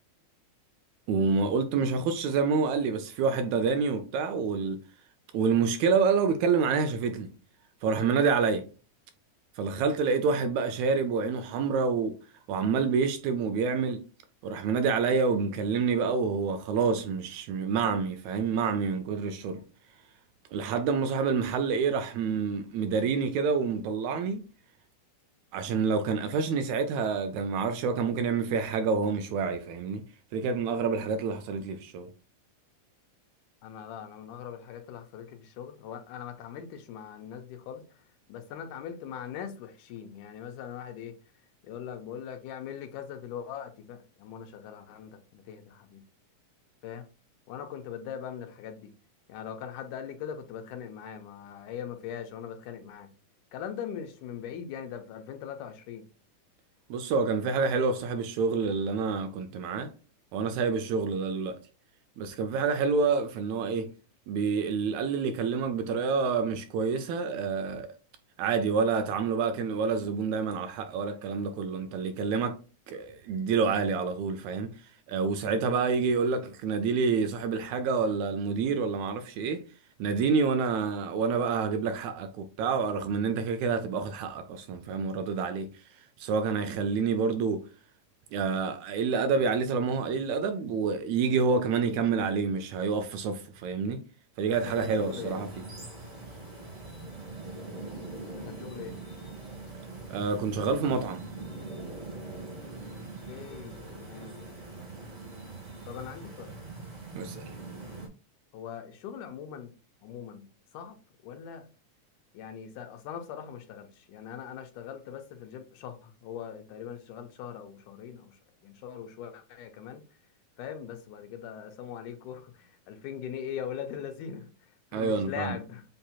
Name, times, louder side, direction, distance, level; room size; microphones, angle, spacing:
voice 1, 1.1-4.8 5.3-7.3 7.8-8.7 9.6-12.2 12.5-14.0 14.4-19.6 20.5-24.4 25.5-30.1 30.3-32.1 56.9-59.9 60.3-61.6 62.2-63.9 64.3-67.9 68.4-72.6 72.9-74.7 75.1-79.6 80.0-85.7 86.2-87.7 88.3-94.0 94.4-95.5 100.1-101.2 107.1-107.5 124.9-125.6, right 5 dB, 80° right, 1.7 m, -28 dB
voice 2, 33.6-38.0 38.3-41.1 41.6-46.0 46.8-47.1 47.5-48.9 49.3-53.1 53.5-56.1 94.6-95.4 98.3-99.0 102.9-104.5 105.9-106.6 108.5-109.8 110.0-111.0 111.2-111.7 112.3-120.0 120.6-125.8, left 8 dB, 85° left, 2.3 m, -41 dB
sound 1, 94.5-108.1, right 3 dB, 45° right, 0.9 m, -42 dB
7.7 x 2.8 x 2.2 m
omnidirectional pair, 3.5 m